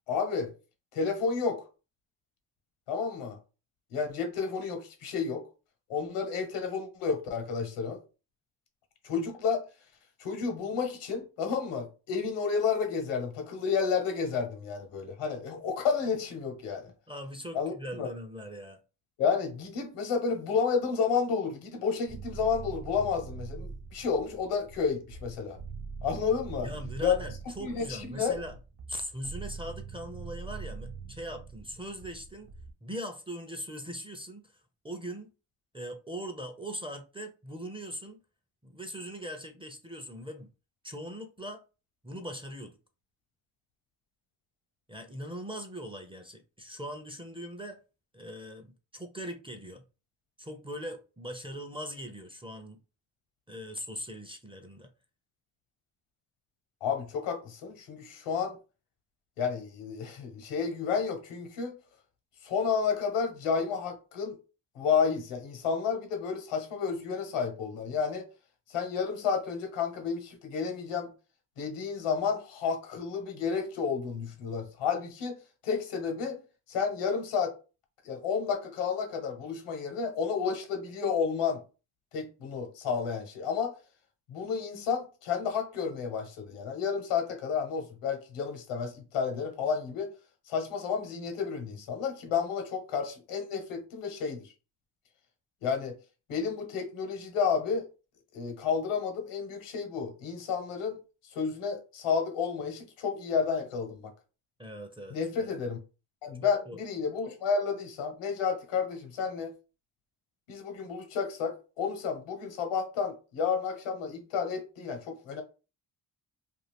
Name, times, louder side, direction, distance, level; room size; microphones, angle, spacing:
voice 1, 0.1-0.5 0.9-1.6 2.9-3.4 3.9-5.4 5.9-8.0 9.0-9.6 10.2-16.9 17.5-18.1 19.2-25.6 26.0-26.7 27.0-27.2 27.6-28.4 56.8-58.6 59.4-61.7 62.4-64.4 64.7-68.3 68.7-71.1 71.6-75.3 75.6-76.4 76.7-77.5 78.0-81.6 82.1-83.7 84.3-90.1 90.5-94.5 95.6-95.9 96.3-97.9 98.3-101.0 101.3-104.1 105.1-105.8 106.2-109.5 110.5-115.4, left 6 dB, 85° left, 1.0 m, -31 dB
voice 2, 17.1-18.8 26.6-28.6 28.9-32.5 32.8-35.3 35.7-38.2 38.6-40.5 40.8-41.6 42.0-42.8 44.9-47.8 48.1-49.9 50.4-52.8 53.5-54.9 104.6-105.5 106.4-106.8, equal, 10° right, 0.5 m, -41 dB
sound 1, 22.1-32.7, right 5 dB, 50° right, 0.9 m, -43 dB
2.6 x 2.4 x 3.4 m
supercardioid pair, 60°, 49 cm